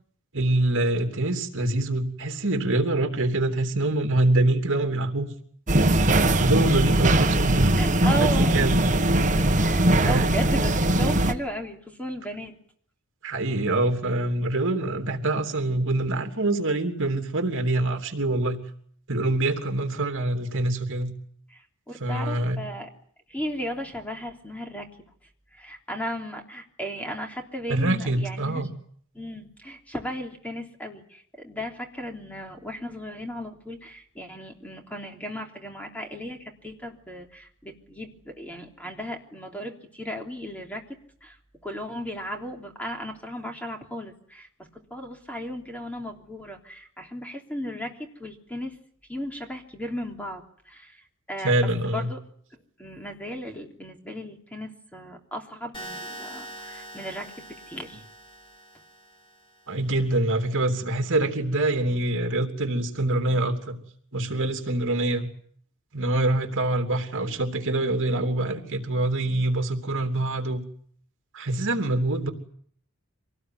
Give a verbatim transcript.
التنس لذيذ، وتحسي الرياضة راقية كده، تحسي إن هم مهندمين كده وهم بيلعبوه. الدومينو دي كمان مش اه مكسيكان. اه بجد بيبقى شكلهم حلو قوي خصوصا البنات. حقيقي اه، فالرياضة بحبها أصلا، كنا بنعرفها واحنا صغيرين، كنا بنتفرج عليها، معرفش ليه والله. في الأولمبياد كنا بنتفرج على التنس وكده. ف وتعرف آه، في رياضة شبهها اسمها الراكت. انا م... يعني انا اخدت بالي ان الراكت يعني انا اه. ش... مم، شبه التنس قوي. ده فاكره ان واحنا صغيرين على طول، يعني م- كنا نتجمع في تجمعات عائليه، كانت تيتا ب... بتجيب يعني عندها مضارب كتيره قوي للراكت، وكلهم بيلعبوا. ببقى انا أنا بصراحه ما بعرفش العب خالص، بس كنت بقعد ابص عليهم كده وانا مبهوره، عشان بحس ان الراكت والتنس فيهم شبه كبير من بعض. آه فعلا بس اه. برضو مازال ال- بالنسبة لي التنس آه، أصعب من ال من الراكت بكتير. جدا على فكرة، بس بحس الراكت ده يعني رياضة الاسكندرانية أكتر، مشهور بيها الاسكندرانية، إن هو يروحوا يطلعوا على البحر أو الشط كده ويقعدوا يلعبوا بقى راكت، ويقعدوا يباصوا الكورة لبعض و- حاسسها مجهود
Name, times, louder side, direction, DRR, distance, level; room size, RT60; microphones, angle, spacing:
voice 1, 0.3-5.3 5.9-7.8 8.2-8.9 9.9-10.2 13.2-18.6 19.1-21.1 22.0-22.6 27.7-28.7 51.4-52.1 59.7-63.8 64.1-65.3 65.9-70.6 71.3-72.3, right 2 dB, 60° right, 5 dB, 3.1 m, -25 dB
sound 1, 5.7-11.3, right 1 dB, 35° right, 1.5 m, -21 dB
voice 2, 7.8-8.7 9.6-12.5 21.5-22.9 23.3-24.9 25.5-28.6 29.1-40.8 41.2-41.4 41.6-44.5 44.7-48.8 49.1-51.6 51.9-52.2 52.8-58.0, equal, 5° left, 2 dB, 3.3 m, -35 dB
sound 2, 55.7-59.8, right 1 dB, 25° left, 5.9 m, -43 dB
25.5 x 19.0 x 9.6 m, 0.62 s
head